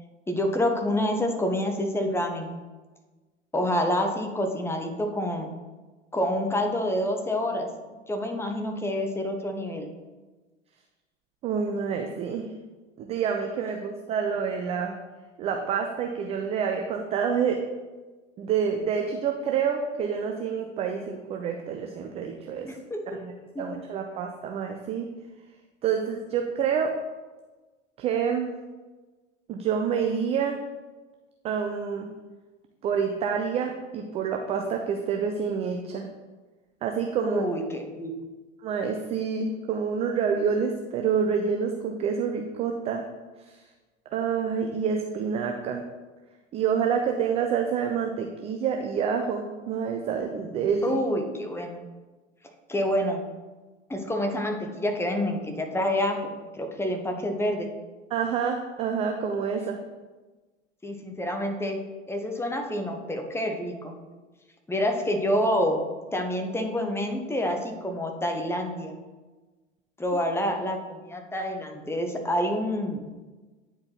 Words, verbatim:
Y yo creo que una de esas comidas es el ramen. Ojalá así cocinadito con, con un caldo de doce horas. Yo me imagino que debe ser otro nivel. Uy, mae, sí. Di a mí que me gusta lo de la, la pasta y que yo le había contado de, de, de hecho yo creo que yo nací en mi país incorrecto, yo siempre he dicho eso. A mí me gusta mucho la pasta, mae, sí. Entonces yo creo que yo me iría am, por Italia y por la pasta que esté recién hecha. Así como, Uy, qué. mae, sí, como unos ravioles, pero rellenos con queso ricota. Ay, y espinaca. Y ojalá que tenga salsa de mantequilla y ajo. Mae, sabe deli. Uy, qué bueno. Qué bueno. Es como esa mantequilla que venden, que ya trae ajo. Creo que el empaque es verde. Ajá, ajá, como esa. Sí, sinceramente, eso suena fino, pero qué rico. Verás que yo también tengo en mente así como Tailandia, probar la, la comida tailandesa. Hay un,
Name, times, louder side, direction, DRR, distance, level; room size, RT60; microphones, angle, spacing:
voice 1, 0.3-2.5 3.5-5.5 6.1-7.7 8.1-9.9 22.6-23.0 23.5-23.6 37.2-38.1 50.8-51.8 52.7-53.2 53.9-57.7 60.8-61.8 62.1-63.9 64.7-65.8 66.1-68.9 70.0-73.1, left 1 dB, 5° left, 3 dB, 0.8 m, -27 dB
voice 2, 11.4-12.5 13.0-15.0 15.4-17.6 18.4-22.7 23.2-23.3 23.6-25.1 25.8-26.9 28.0-28.5 29.5-30.6 31.4-32.1 32.8-36.1 36.8-37.4 38.6-43.0 43.5-43.6 44.1-45.8 46.5-51.0 58.1-59.8, right 6 dB, 20° right, 3 dB, 0.3 m, -27 dB
9.4 x 4.4 x 2.9 m, 1.3 s
figure-of-eight pair, 80°, 38 cm